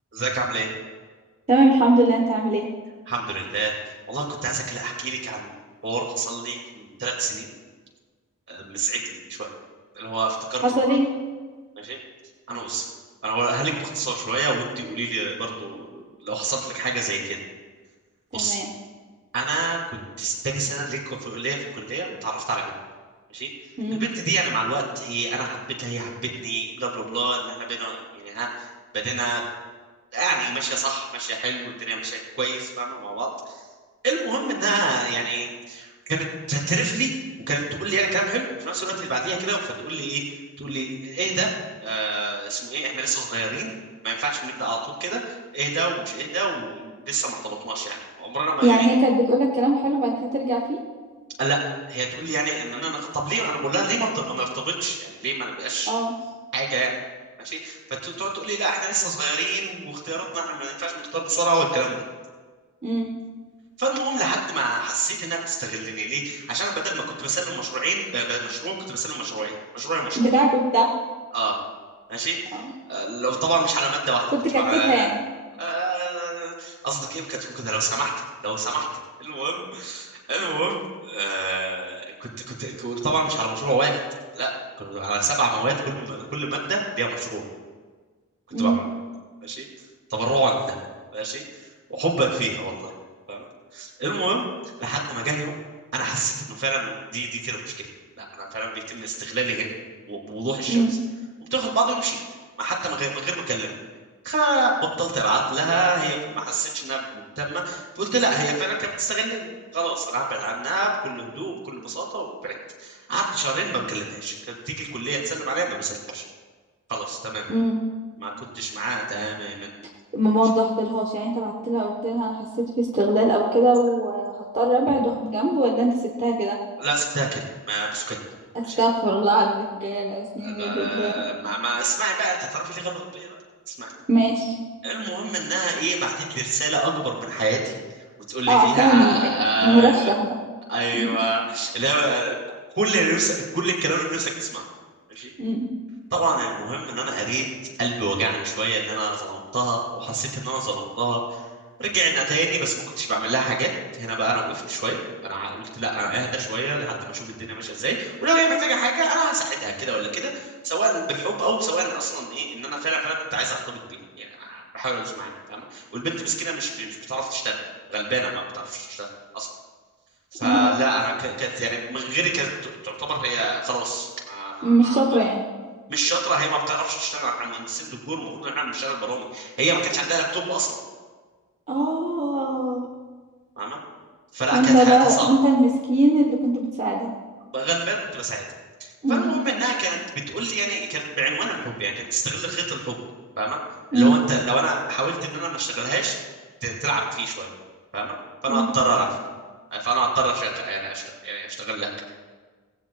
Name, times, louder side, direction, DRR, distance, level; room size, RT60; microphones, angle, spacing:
voice 1, 0.1-0.7 3.1-3.7 4.1-5.5 5.8-7.5 8.5-9.5 9.9-10.9 11.8-12.0 12.5-12.9 13.2-17.4 18.3-18.6 19.3-22.7 23.3-23.5 23.9-28.7 28.9-29.4 30.1-33.3 34.0-37.1 37.5-40.2 40.6-41.5 41.8-43.7 44.0-48.9 51.4-55.9 56.5-57.0 57.4-62.0 63.8-70.3 71.3-71.6 72.1-72.6 72.9-74.2 74.5-75.1 75.6-78.1 78.4-78.9 79.2-84.0 84.4-84.5 84.8-87.5 88.6-88.8 89.4-89.6 90.1-90.7 91.1-92.9 93.3-94.5 94.8-95.6 95.9-97.7 98.2-99.7 100.1-101.0 101.5-102.2 102.6-103.7 104.2-112.5 112.8-116.2 116.9-117.5 118.2-119.7 126.8-127.4 127.7-128.2 128.6-128.8 130.4-133.4 133.7-133.9 134.8-137.8 138.3-140.1 140.7-142.3 142.8-144.6 145.1-145.3 146.1-147.5 147.8-151.4 151.8-167.6 167.9-169.1 169.3-169.5 170.3-175.2 175.9-180.8 183.6-183.8 184.3-185.3 187.5-188.4 188.8-190.0 190.3-193.0 193.4-193.6 193.9-196.2 196.6-197.5 197.9-198.2 198.4-199.1 199.7-201.9, right 3 dB, 55° right, -2 dB, 2.4 m, -26 dB
voice 2, 1.5-2.6 10.6-11.1 18.3-18.7 23.8-24.0 48.6-50.8 55.9-56.1 62.8-63.1 70.2-70.9 72.5-72.7 74.3-75.2 88.5-88.8 100.7-100.9 117.5-117.8 120.1-125.9 126.2-126.6 128.8-131.1 134.1-134.5 138.5-139.2 139.6-140.4 140.9-141.2 145.4-145.7 170.4-170.7 174.6-175.4 181.7-182.9 184.5-187.1 189.0-189.3 193.9-194.2 198.5-198.7, right 1 dB, 30° right, 0 dB, 1.1 m, -20 dB
17.0 x 16.5 x 2.3 m, 1.4 s
head